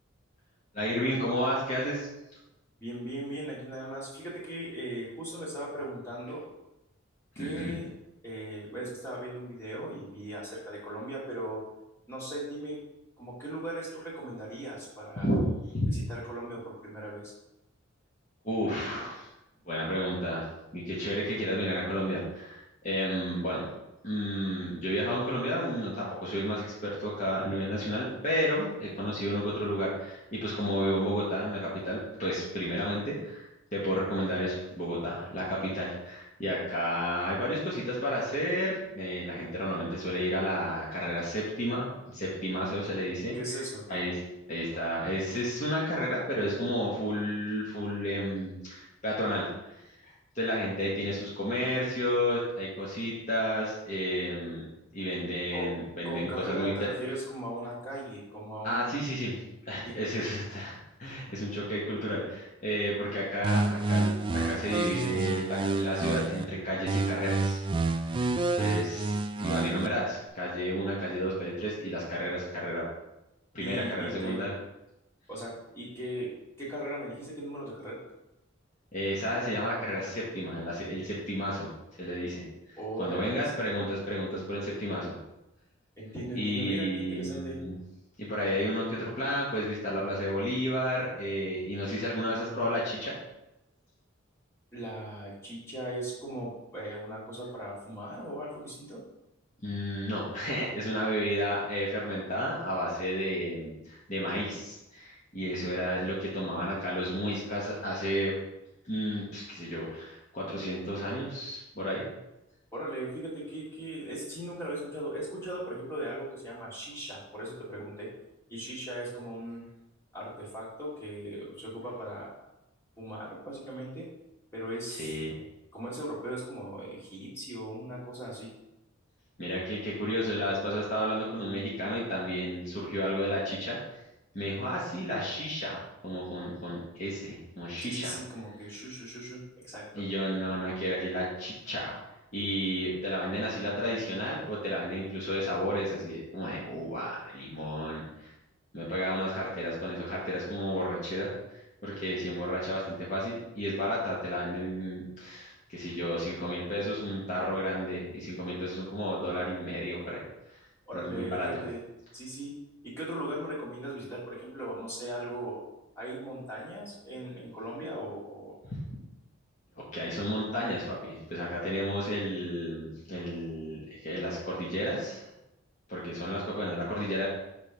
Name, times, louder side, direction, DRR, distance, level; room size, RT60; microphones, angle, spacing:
voice 1, 0.7-2.1 7.4-7.8 15.2-15.4 15.7-15.9 18.4-19.3 19.6-20.5 20.7-23.7 24.0-43.6 43.9-44.2 44.5-49.8 50.0-54.7 54.9-56.7 58.6-59.4 59.6-60.7 61.0-67.6 68.0-72.8 73.5-74.5 78.9-81.7 82.0-85.2 86.4-87.7 88.2-93.1 99.6-108.4 108.9-112.1 124.9-125.3 129.4-134.0 134.3-138.2 139.9-141.9 142.3-148.3 148.7-160.2 160.5-160.6 160.9-161.5 168.7-168.8 169.9-175.2 175.9-177.3, equal, 35° left, -6 dB, 1.3 m, -32 dB
voice 2, 2.8-6.4 7.4-7.8 8.2-11.6 12.1-12.8 13.2-15.3 15.9-17.3 43.3-43.9 55.5-55.7 56.0-58.9 59.7-60.4 73.6-74.5 75.3-76.3 76.6-78.1 82.8-83.5 86.0-87.6 94.7-99.0 112.7-118.1 118.5-119.6 120.1-122.3 123.0-124.1 124.5-125.2 125.7-128.5 137.8-140.0 160.9-161.8 162.1-162.5 162.8-165.6 166.0-168.6, right 1 dB, 15° left, -7 dB, 2.2 m, -38 dB
sound 1, 63.4-66.4 66.9-69.9, right 2 dB, 25° right, 0.3 m, -29 dB
5.1 x 3.7 x 5.8 m, 0.92 s
head